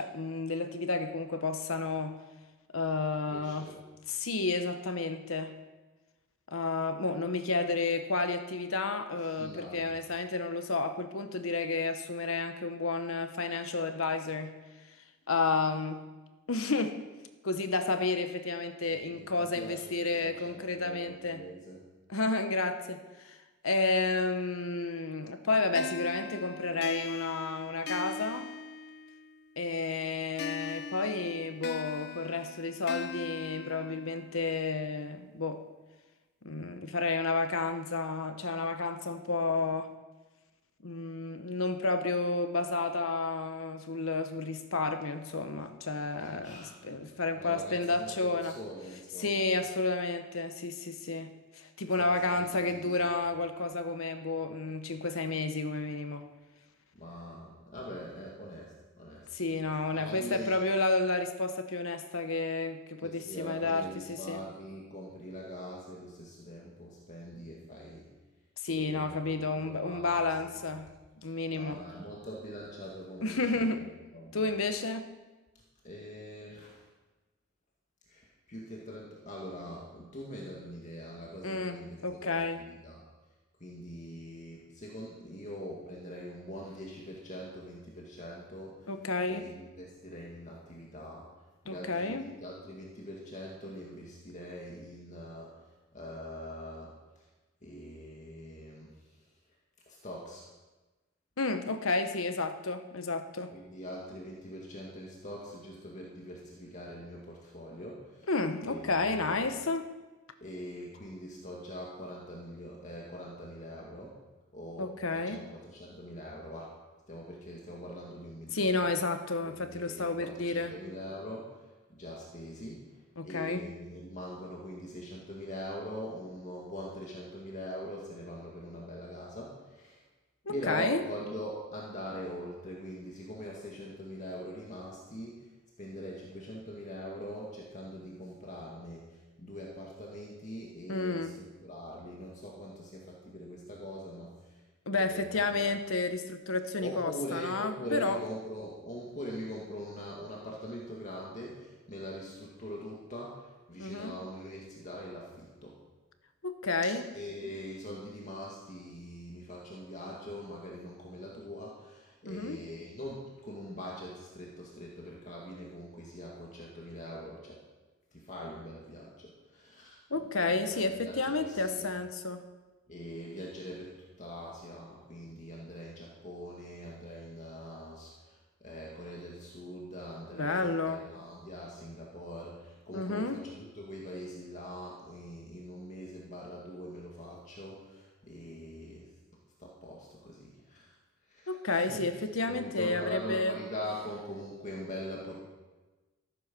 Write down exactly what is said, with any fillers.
mh, delle attività che comunque possano... uh, sì, esattamente. Uh, boh, non mi chiedere quali attività, uh, perché No. onestamente non lo so. A quel punto direi che assumerei anche un buon financial advisor. Um, così da sapere effettivamente in cosa Beh, investire buona scelta concretamente. inglese. Grazie. Ehm, poi vabbè, sicuramente comprerei una, una casa e poi boh, col resto dei soldi probabilmente boh, mm, mi farei una vacanza, cioè una vacanza un po' mm, non proprio basata sul, sul risparmio, insomma, cioè spe- fare un po' Una la vacanza di spendacciona. riflessione, Sì, insomma. assolutamente, sì, sì, sì. Tipo una vacanza che dura qualcosa come boh, cinque sei mesi come minimo. Ma vabbè, è onesto, onesto. Sì, no, non è- Ma questa è proprio invece la, la risposta più onesta che, che sì, sì, potessi mai alla fine darti, sì, sì. risparmi, compri la casa e allo stesso tempo spendi e fai Sì, no, quello, capito, un, quello un base, balance, insomma. un No, no, è minimo. molto bilanciato come idea, Tu diciamo. invece? E più che trenta... Allora, tu mi hai dato un'idea, la cosa Mm, ok. dell'investire nell'attività. Quindi, secondo io prenderei un buon dieci per cento, venti per cento Ok, e li investirei in attività. Gli ok, altri, gli altri venti per cento li investirei in eh, ehm, stocks. mm, ok, sì, esatto, esatto. Quindi altri venti per cento in stocks giusto per diversificare il mio portfolio. Mm, ok, nice. E e quindi sto già a quaranta milio- eh, quarantamila euro o Ok. facciamo quattrocentomila euro, va, stiamo perché stiamo parlando di un Sì, no, milione, esatto, infatti lo quindi stavo per dire. quattrocentomila euro già spesi Ok. e mi rimangono quindi seicentomila euro, un buon trecentomila euro se ne vanno per una bella casa. Ok. Però voglio andare oltre, quindi siccome ho seicentomila euro rimasti, spenderei cinquecentomila euro cercando di comprarne due appartamenti e Mm. ristrutturarli. Non so quanto sia fattibile questa cosa, ma Beh, eh, effettivamente ristrutturazioni oppure, costano, eh, oppure mi però... compro, oppure mi compro una- un appartamento grande, me la ristrutturo tutta vicino a Mhm. un'università e l'affitto. Ok. E i soldi rimasti mi faccio un viaggio, magari non come la tua, Mhm. e non con un budget stretto stretto, perché alla fine comunque sia con centomila euro, cioè ti fai un bel viaggio, un Ok, sì, bel viaggio da effettivamente ha sera. senso. E viaggerei per tutta l'Asia, quindi andrei in Giappone, andrei in uh, s- eh, Corea del Sud, andrei in Bello. Thailandia, Singapore, comunque mi faccio Mhm. tutti quei paesi là in, in un mese barra due me lo faccio e sta a posto così. Ok, sì, Con, effettivamente con una bella avrebbe... qualità, con comunque un bel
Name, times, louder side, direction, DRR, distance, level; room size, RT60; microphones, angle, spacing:
voice 1, 0.0-2.2 2.7-3.7 4.1-5.6 6.5-14.5 15.3-16.0 16.5-17.0 17.4-21.5 22.1-23.4 23.6-28.5 29.6-35.6 36.4-39.9 40.8-48.6 49.2-56.3 59.3-64.4 68.6-70.9 71.2-71.8 73.2-73.9 74.3-75.1 81.4-82.6 88.9-89.5 91.7-92.3 101.4-103.5 108.3-109.9 114.8-115.4 118.5-120.7 123.2-123.6 130.5-131.0 140.9-141.3 144.9-148.2 153.8-154.2 156.4-157.0 162.2-162.6 170.1-172.5 180.3-181.1 182.9-183.4 191.5-193.5, left 3 dB, 90° left, 9 dB, 1.1 m, -31 dB
voice 2, 3.3-3.8 9.3-9.9 18.9-21.8 46.2-46.9 47.3-49.5 52.0-53.1 56.9-60.6 63.0-68.1 68.7-70.7 71.2-73.7 74.1-74.5 75.8-76.8 78.1-83.0 83.6-88.9 89.3-91.3 91.6-95.5 95.9-96.9 97.6-98.9 99.9-100.5 103.5-108.3 108.6-109.4 110.4-114.1 114.5-114.9 115.1-116.7 117.1-118.8 119.4-121.5 121.9-122.8 123.2-130.0 130.5-135.5 135.8-144.6 144.9-145.7 146.8-155.7 157.1-167.6 168.1-170.0 170.5-171.8 172.9-189.1 189.6-190.9 191.3-192.0 192.5-195.4, equal, 35° left, -3 dB, 1.9 m, -43 dB
sound 1, 25.7-29.4 30.4-34.4, left 6 dB, 50° left, 0.6 m, -41 dB
14.0 x 9.3 x 6.2 m, 1.2 s
head